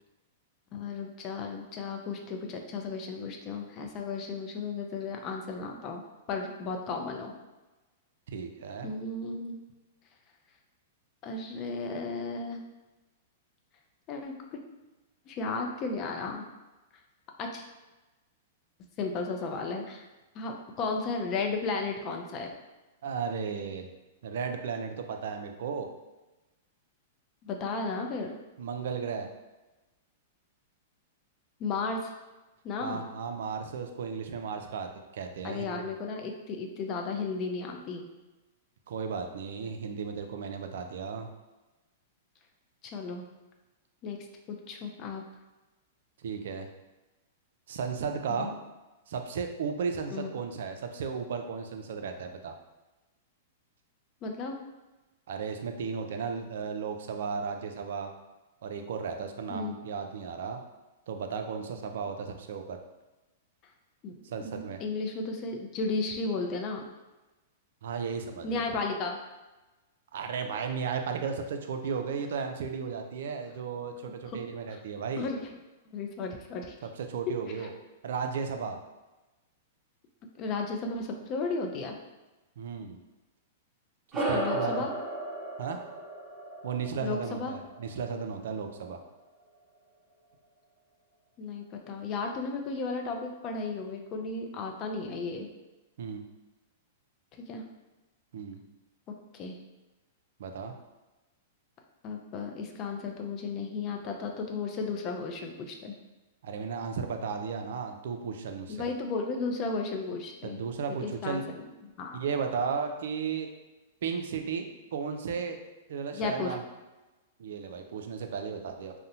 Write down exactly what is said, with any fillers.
अ, रुक जा, रुक जा पूछती हूँ कुछ अच्छा-सा क्वेश्चन पूछती हूँ। ऐसा क्वेश्चन पूछूँ जो तुझे आंसर ना आता हो, पर बहुत कॉमन हो। ठीक है। उम्म, अरे यार मेरे को कुछ याद क्यों नहीं आ रहा? अच्छा, सिंपल सा सवाल है। हाँ, कौन सा रेड प्लैनेट कौन सा है? अरे रेड प्लेनेट तो पता है मेरे को। बता ना फिर। मंगल ग्रह। मार्स ना। हाँ हाँ, मार्स, उसको इंग्लिश में मार्स कहते कहते हैं, अरे यार हिंदी। मेरे को ना इतनी इतनी ज्यादा हिंदी नहीं आती। कोई बात नहीं, हिंदी में तेरे को मैंने बता दिया। चलो, नेक्स्ट पूछो आप। ठीक है। संसद का हम्म। सबसे ऊपरी संसद हम्म, कौन सा है? सबसे ऊपर कौन सा संसद रहता है, बता। मतलब अरे इसमें तीन होते हैं ना, अ, लोकसभा, राज्यसभा और एक और रहता है, उसका नाम हम्म, याद नहीं आ रहा। तो बता कौन सा सभा होता है सबसे ऊपर संसद में। इंग्लिश में तो उसे जुडिशरी बोलते हैं ना। हाँ यही समझ ले तू। न्यायपालिका। अरे भाई, न्यायपालिका तो सबसे छोटी हो गई, ये तो एमसीडी हो जाती है जो छोटे छोटे एरिया में रहती है भाई। Sorry sorry sorry. सबसे छोटी हो गई वो। राज्यसभा। राज्यसभा में सबसे बड़ी होती है। हम्म। उसका और पूरा। लोकसभा। हाँ, वो निचला सदन होता लोकसभा। है, निचला सदन होता है लोकसभा। नहीं पता यार, तूने मेरे को ये वाला टॉपिक पढ़ाई हो, मेरे को नहीं आता नहीं है ये। हम्म। ठीक है। हम्म। ओके। बता। अब इसका आंसर तो मुझे नहीं आता था, तो तू मुझसे दूसरा क्वेश्चन पूछ ले। अरे मैंने आंसर बता दिया ना, तू पूछ चल मुझसे। वही तो बोल रही हूँ, दूसरा क्वेश्चन पूछ चल ले दूसरा क्योंकि पूछू इसका चल। आंसर नहीं। हाँ। ये बता कि पिंक सिटी कौन से मतलब शहर में। जयपुर। ये ले भाई, पूछने से पहले ही बता दिया।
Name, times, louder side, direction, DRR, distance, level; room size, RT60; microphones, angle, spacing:
voice 1, 0.7-6.0 6.3-7.3 8.8-9.6 11.2-12.6 14.1-14.4 15.3-16.4 17.4-17.7 19.0-20.1 20.3-22.5 27.4-28.3 31.6-32.1 32.6-33.1 35.4-38.0 42.9-43.3 44.0-44.2 44.7-45.2 48.3-48.6 50.1-50.4 54.2-54.6 59.5-59.8 64.0-66.9 68.4-69.2 74.3-74.4 74.7-74.8 75.2-75.4 75.9-76.7 77.5-77.7 80.4-82.0 84.3-84.9 87.0-87.5 91.4-95.5 97.5-97.6 99.3-99.6 102.0-106.0 108.7-110.6 111.0-111.6 112.0-112.2 116.1-116.6, left 4 dB, 40° left, 3 dB, 0.4 m, -34 dB
voice 2, 8.3-8.9 23.0-23.9 24.2-25.9 28.6-29.3 32.8-35.9 38.9-41.3 46.2-46.7 47.7-48.5 49.1-52.6 55.3-58.1 58.6-60.6 61.1-62.8 64.2-64.8 67.8-68.6 70.1-75.3 76.8-77.7 78.0-78.8 82.6-83.0 84.1-84.7 85.6-85.8 86.6-89.0 96.0-96.2 98.3-98.6 100.4-100.7 106.4-108.9 110.4-111.5 112.1-113.5 114.0-114.7 114.9-115.6 115.9-116.6 117.4-118.9, right 6 dB, 70° right, 5 dB, 0.3 m, -34 dB
sound 1, 84.1-88.9, right 2 dB, 15° right, 0.7 m, -35 dB
2.6 x 2.0 x 2.6 m, 1.1 s
hypercardioid pair, 115°, 0 cm